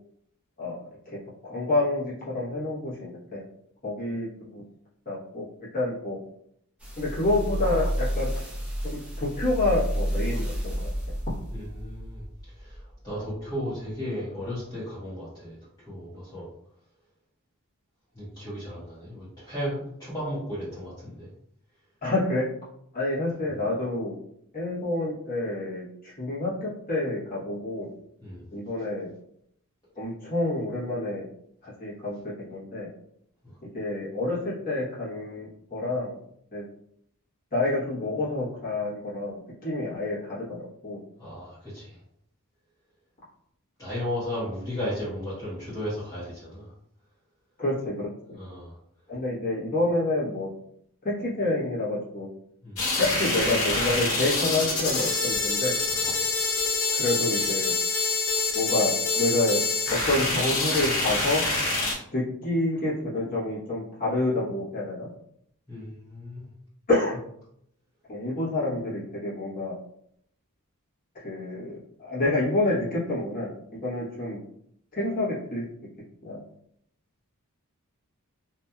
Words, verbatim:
어, 이렇게 뭐 관광지처럼 해놓은 곳이 있는데 거기도 나고 일단 뭐 근데 그거보다 약간 좀 도쿄가 더 메인이었던 것 같아. 음, 나 도쿄 되게 어렸을 때 가본 것 같아. 도쿄 가서. 근데 기억이 잘 안 나네. 뭐 회 초밥 먹고 이랬던 것 같은데. 아, 그래? 아니 사실 나도 일본에 중학교 때 가보고 음, 이번에 엄청 오랜만에 다시 가보게 된 건데 이게 어렸을 때 간 거랑 이제 나이가 좀 먹어서 간 거랑 느낌이 아예 다르더라고. 아, 그치. 나이 먹어서 하면 우리가 이제 뭔가 좀 주도해서 가야 되잖아. 그렇지, 그렇지. 어, 근데 이제 이번에는 뭐 패키지 여행이라 가지고 음, 딱히 내가 뭔가를 계획하고 할 필요는 없었는데 그래도 이제 뭔가 내가 어떤 장소를 가서 느끼게 되는 점이 좀 다르다고 해야 되나? 음, 일본 사람들이 되게 뭔가 그 아, 내가 이번에 느꼈던 거는 이거는 좀 생소하게 들릴 수도 있겠지만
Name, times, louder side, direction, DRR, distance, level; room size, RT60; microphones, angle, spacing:
voice 1, 1.4-3.4 3.8-4.6 5.1-5.4 5.7-6.2 7.0-8.3 8.8-10.9 11.3-11.4 22.0-22.5 22.9-24.2 24.5-27.9 28.5-29.1 30.0-31.3 31.6-32.2 32.5-32.9 33.7-36.1 36.5-36.6 37.5-41.0 47.6-48.4 49.1-50.5 51.0-52.3 53.0-55.7 56.9-57.7 58.5-59.6 59.9-61.4 62.1-65.1 66.9-67.2 68.1-69.7 71.2-73.5 73.8-74.4 74.9-75.6 76.2-76.4, left 2 dB, 40° left, -8 dB, 1.1 m, -28 dB
sound 1, 6.8-13.3 13.8-13.9, equal, 5° right, 0.6 m, -31 dB
voice 2, 11.5-12.2 12.6-12.8 13.0-16.5 18.1-21.3 28.2-28.4 41.2-42.0 43.8-46.7 48.3-48.7 52.6-52.8 55.9-56.2 65.7-66.4, equal, 20° left, -11 dB, 1.1 m, -35 dB
sound 2, 52.8-61.9, left 3 dB, 65° left, 0.8 m, -26 dB
2.8 x 2.5 x 2.3 m, 0.71 s
head